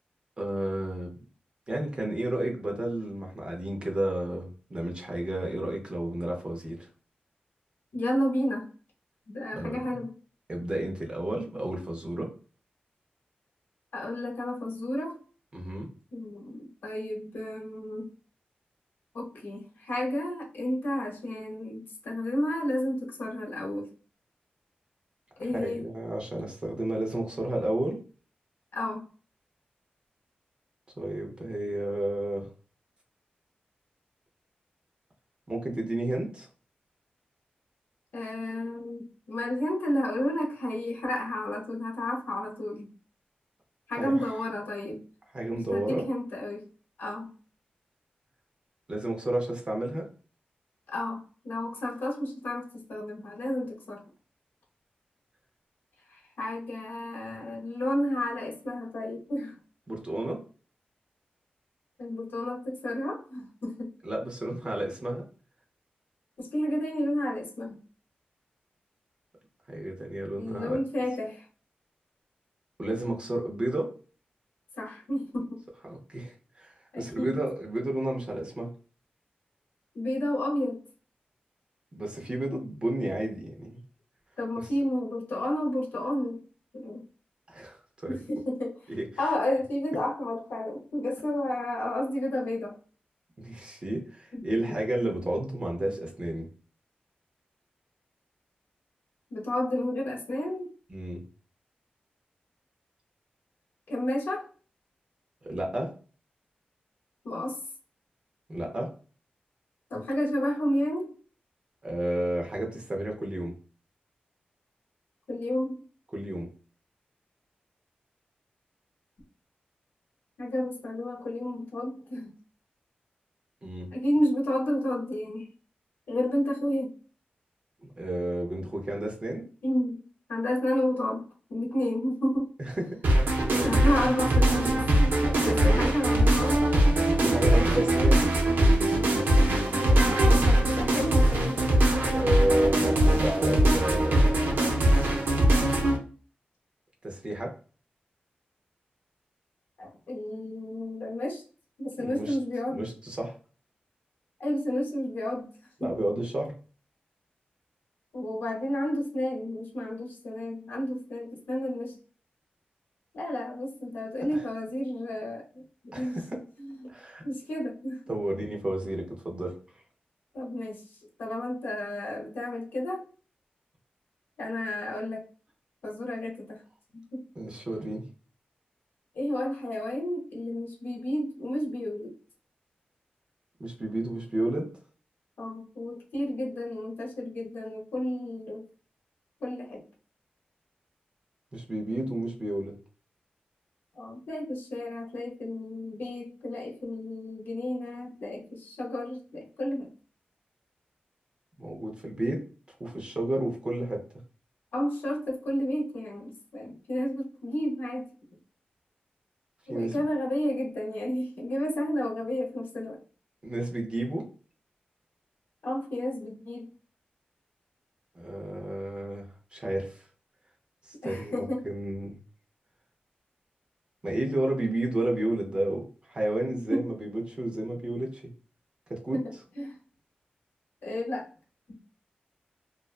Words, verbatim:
أه يعني كان ايه رأيك بدل ما احنا قاعدين كده بنعملش حاجة، ايه رأيك لو بنلعب فوازير؟ يلا بينا. ده حاجة أه حلوة. ابدأ انت الأول بأول فزورة. أقول لك أنا فزورة. مهم. مم، طيب. أم، أوكي، حاجة أنت عشان تستخدمها لازم تكسرها الأول. إيه هي؟ حاجة عشان استخدمها لازم اكسرها الأول. أه. طيب هي ممكن تديني هنت؟ أم، ما الهنت اللي هقوله لك هيحرقها على طول، هتعرفها على طول. حاجة حاجة مدورة. طيب، حاجة مش هديك مدورة هنت أوي. أه. لازم اكسرها عشان استعملها. أه، لو مكسرتهاش مش هتعرف تستخدمها، لازم تكسرها. حاجة لونها على اسمها. طيب. برتقانة. البرتقالة بتكسرها. لا بس لونها على اسمها. بس في حاجة تانية لونها على اسمها. حاجة تانية لونها على لون اسم. فاتح. ولازم اكسر البيضة. صح. صح اوكي. بس البيضة أكيد. البيضة لونها مش على اسمها. بيضة وأبيض. بس في بيضة بني عادي يعني. طب ما بس في برتقانة وبرتقاني. طيب اوكي. اه، في بيضة أحمر فعلا، بس أنا قصدي بيضة بيضة. ماشي. ايه الحاجة اللي بتعض وما عندهاش أسنان؟ بتعض من غير أسنان. مم. كماشة. لأ. مقص. لأ. طب حاجة شبههم يعني. أه حاجة بتستعملها كل يوم. كل يوم. كل يوم. حاجة بستخدمها كل يوم بتعض. مم. أكيد مش بتعض بتعض يعني، غير بنت أخويا. أه بنت أخوك عندها أسنان؟ أمم. عندها أسنان وبتعض الاتنين. بس عندها أربع سنين بس. بس حاجة عندها. أكيد في حاجة ما عندهاش أسنان. اه، سهلها طيب. أه ممكن بقى التسريحة. المشط. بس المشط مش مش بيقعد. مش صح. أي، بس المشط مش بيقعد. لا بيقعد الشعر. وبعدين عنده سنان، مش ما عندوش سنان، عنده سنان، استنى المشط. لا لا، بص انت هتقولي فوازير. آه، مش مش كده. طب وريني فوازيرك اتفضل. طب ماشي، طالما انت بتعمل كده انا اقول لك فزورة جت تحت. مش وريني. ايه هو الحيوان اللي مش بيبيض ومش بيولد؟ مش بيبيض ومش بيولد. اه، هو كتير جدا ومنتشر جدا وكل كل حتة. مش بيبيض ومش بيولد. اه، تلاقي في الشارع، تلاقي في البيت، تلاقي في الجنينة، تلاقي في الشجر، تلاقي في كل حتة. موجود في البيت وفي الشجر وفي كل حتة. أو مش شرط في كل بيت يعني، بس في ناس بتجيب عادي. في ناس. وإجابة غبية جدا يعني. إجابة سهلة وغبية في نفس الوقت. ناس بتجيبه. اه، في ناس بتجيب. آه مش عارف. استني ممكن. ما ايه اللي ورا بيبيض ولا بيولد ده حيوان ازاي ما بيبيضش وازاي ما بيولدش. كتكوت. إيه، لا.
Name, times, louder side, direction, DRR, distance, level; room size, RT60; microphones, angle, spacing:
voice 1, 0.4-1.1 1.7-6.9 9.5-9.8 10.5-12.3 15.5-15.9 25.4-28.0 31.0-32.4 35.5-36.5 44.0-44.2 45.3-46.0 48.9-50.1 59.9-60.4 64.0-65.3 69.7-70.8 72.8-73.9 75.8-78.7 81.9-83.8 84.6-84.7 87.5-88.2 88.9-89.1 93.4-96.5 100.9-101.2 105.4-105.9 108.5-108.9 111.8-113.5 116.1-116.5 123.6-123.9 127.8-129.4 132.6-133.0 133.5-133.8 135.3-135.9 137.1-138.2 142.1-144.5 145.0-145.2 147.0-147.5 152.0-152.4 152.7-153.3 155.8-156.5 164.3-164.4 165.9-166.4 166.9-167.2 168.1-169.6 177.4-178.0 183.6-184.7 191.5-192.7 201.6-202.4 202.8-204.0 209.7-209.9 213.4-214.3 218.1-219.3 219.5-220.0 220.9-222.2 224.0-228.2 228.9-229.2, right 1 dB, 30° right, 1 dB, 0.6 m, -31 dB
voice 2, 7.9-8.7 9.3-10.1 13.9-15.2 16.1-18.1 19.1-23.9 25.4-25.9 28.7-29.0 38.1-42.9 43.9-45.0 45.5-46.6 47.0-47.3 50.9-54.0 56.1-59.6 62.0-63.9 66.4-67.8 70.4-71.5 74.8-75.6 76.9-77.4 79.9-80.8 84.4-86.4 86.7-87.0 88.1-88.8 89.2-92.8 94.3-94.8 99.3-100.7 103.9-104.5 107.2-107.6 109.9-111.1 115.3-115.8 120.4-122.4 123.9-125.5 126.1-126.9 129.6-130.0 130.3-131.2 131.5-132.5 133.6-134.9 135.4-136.6 137.3-138.4 140.0-141.6 149.8-151.4 151.8-152.8 154.4-155.5 155.8-156.0 158.1-162.0 163.1-166.9 167.2-168.0 170.3-170.8 171.2-173.0 174.4-175.2 175.8-176.6 176.9-177.2 179.1-182.1 185.4-188.6 189.4-189.8 194.0-199.9 204.7-208.1 209.7-213.0 215.6-216.7 221.0-221.7 226.5-226.8 229.1-229.8 230.8-231.3 231.7-231.8, left 1 dB, 80° left, -1 dB, 0.8 m, -31 dB
Feeling Spacey, 133.0-146.0, right 1 dB, 80° right, 0.6 m, -22 dB
2.4 x 2.1 x 2.4 m, 0.38 s
wide cardioid pair, 160°, 3 cm